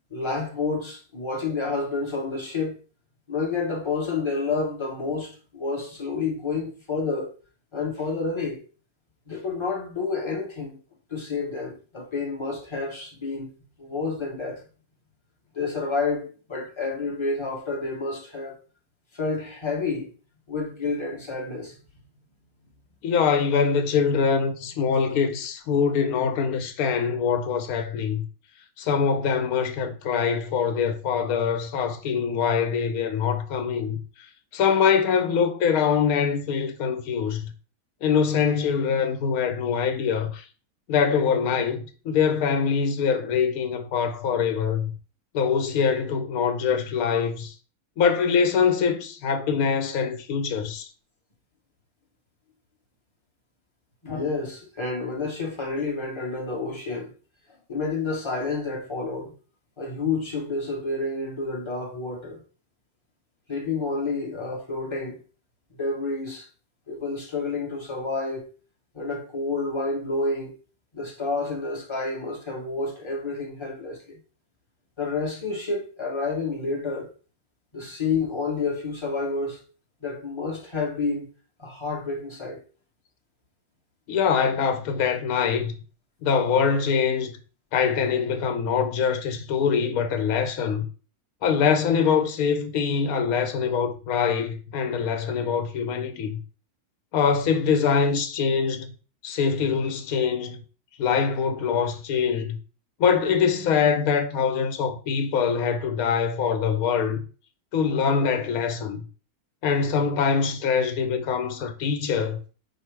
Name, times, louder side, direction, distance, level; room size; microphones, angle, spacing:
voice 1, 0.1-2.8 3.3-7.3 7.7-8.6 9.3-10.8 11.1-13.5 13.8-14.6 15.5-18.6 19.1-20.1 20.5-21.8 54.0-57.1 57.7-59.3 59.8-62.4 63.5-65.2 65.7-66.5 66.9-68.4 68.9-70.5 70.9-74.2 75.0-77.1 77.7-79.6 80.0-81.3 81.6-82.6, left 3 dB, 20° left, 1.0 m, -29 dB
voice 2, 23.0-28.3 28.8-34.0 34.5-37.5 38.0-40.4 40.9-44.9 45.3-47.5 48.0-50.9 84.1-85.7 86.2-87.3 87.7-90.9 91.4-96.4 97.1-98.9 99.2-100.6 101.0-102.6 103.0-107.2 107.7-109.1 109.6-112.4, left 6 dB, 75° left, 1.1 m, -24 dB
5.2 x 2.1 x 4.5 m
omnidirectional pair, 1.6 m